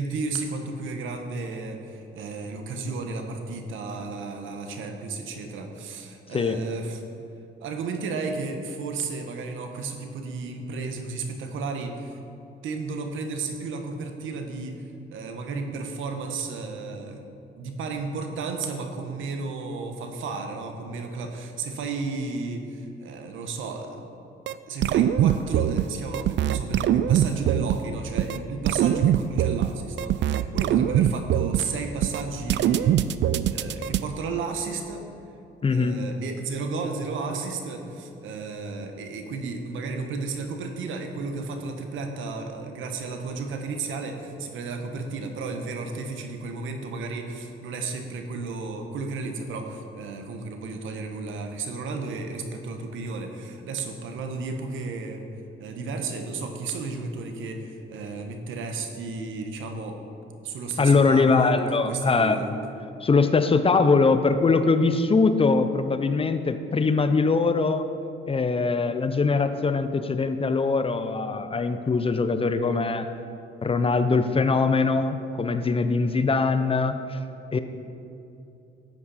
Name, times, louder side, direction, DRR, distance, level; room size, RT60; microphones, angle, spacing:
voice 1, 0.0-7.0 7.6-12.2 12.6-17.2 17.5-24.0 24.7-33.1 33.5-35.0 35.7-55.2 55.6-60.0 60.4-62.5, right 4 dB, 80° right, 5 dB, 1.2 m, -33 dB
voice 2, 6.3-6.6 35.6-36.0 60.8-62.4 63.0-67.9 68.3-73.1 73.6-77.2 77.5-77.6, left 4 dB, 30° left, 9 dB, 0.6 m, -22 dB
sound 1, 24.5-24.6 24.8-25.8 26.1-27.8 28.2-28.4 28.7-29.7 30.0-31.6 32.0-32.2 32.5-34.0, right 11 dB, 65° right, 0.4 m, -22 dB
12.0 x 8.6 x 4.2 m, 2.7 s
cardioid pair, 90°, 20 cm